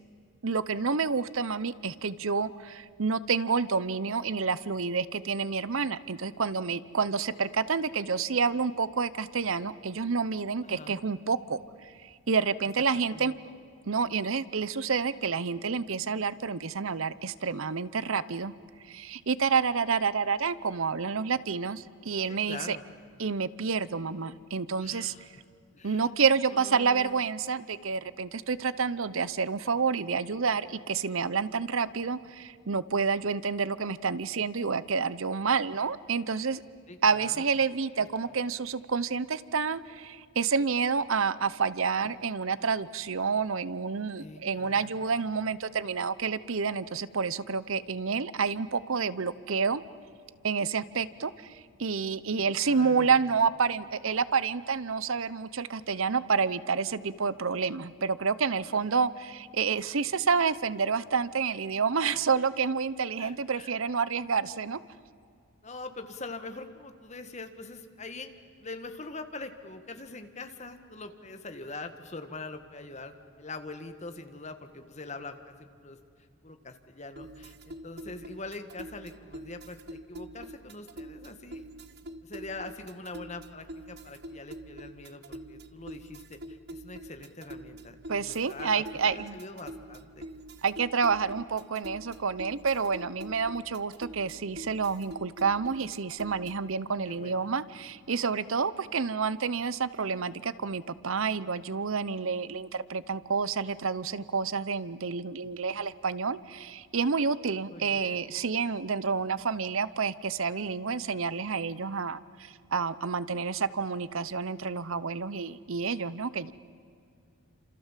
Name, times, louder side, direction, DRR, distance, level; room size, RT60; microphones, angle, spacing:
voice 1, 0.4-13.3 13.9-18.5 18.9-22.8 23.2-25.3 25.8-36.6 37.0-49.8 50.4-64.8 88.1-89.4 90.6-116.5, right 5 dB, 70° right, 16 dB, 0.8 m, -29 dB
voice 2, 10.6-11.0 13.1-13.5 22.3-22.8 24.8-25.3 25.7-26.1 26.5-27.2 36.9-37.4 38.0-38.1 44.2-45.0 52.4-53.1 62.1-62.3 63.2-63.8 65.6-68.3 68.6-75.5 75.8-81.6 82.2-90.3 97.0-97.5 107.7-108.3, left 3 dB, 30° left, 7 dB, 1.7 m, -43 dB
sound 1, 77.2-96.7, right 1 dB, 50° right, 1.1 m, -45 dB
29.5 x 27.0 x 7.5 m, 2.3 s
head